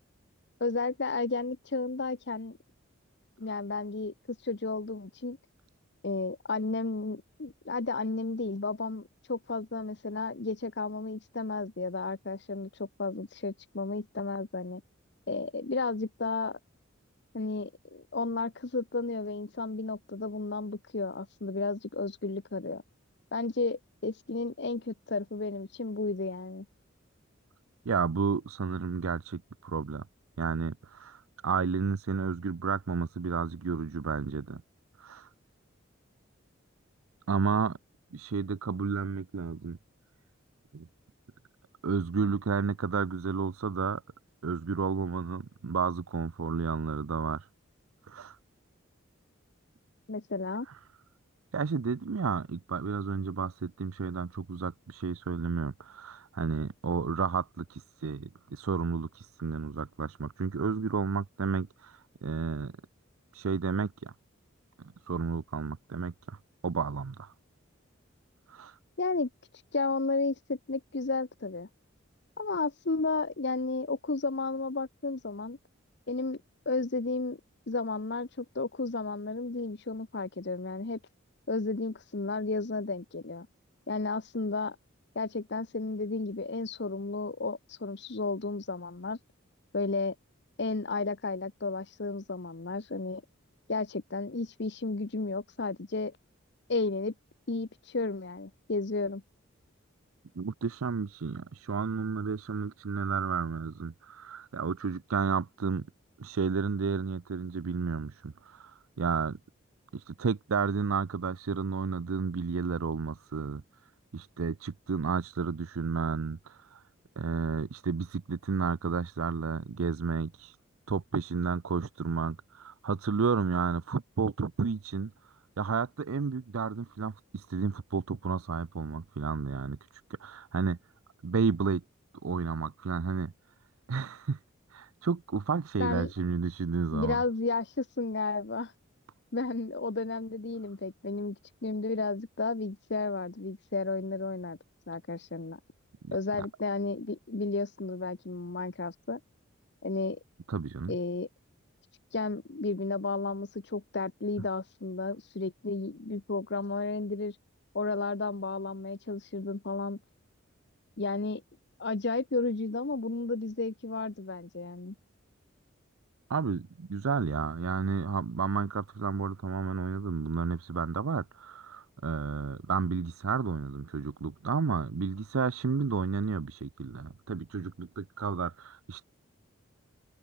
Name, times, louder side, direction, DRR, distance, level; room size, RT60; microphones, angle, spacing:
voice 1, 0.6-2.6 3.4-5.4 6.0-14.8 15.3-16.6 17.3-22.8 23.3-26.7 50.1-50.7 69.0-69.3 69.7-71.7 72.4-75.6 76.1-76.4 76.7-77.4 77.7-81.0 81.5-83.5 83.9-84.8 85.1-89.2 89.7-90.1 90.6-93.2 93.7-96.1 96.7-97.1 97.5-99.2 135.8-136.1 136.9-138.7 139.3-144.6 144.9-145.6 146.1-149.2 149.8-150.2 150.9-151.3 152.1-157.4 157.7-160.0 161.0-161.4 161.8-164.9, left 3 dB, 55° left, 0.9 m, -32 dB
voice 2, 27.9-30.0 30.4-34.6 35.0-35.3 37.3-37.8 38.1-39.8 40.7-40.9 41.8-44.0 44.4-47.4 48.1-48.4 51.5-62.7 63.3-64.1 64.8-66.4 66.6-67.3 68.5-68.7 100.4-105.9 106.2-109.4 109.9-113.6 114.1-116.8 117.2-120.5 120.9-125.1 125.6-129.8 130.2-130.8 131.2-131.8 132.2-133.3 133.9-134.4 134.7-137.2 146.1-146.2 150.5-151.0 166.3-179.0, right 5 dB, 90° right, 0.6 m, -31 dB
open air
head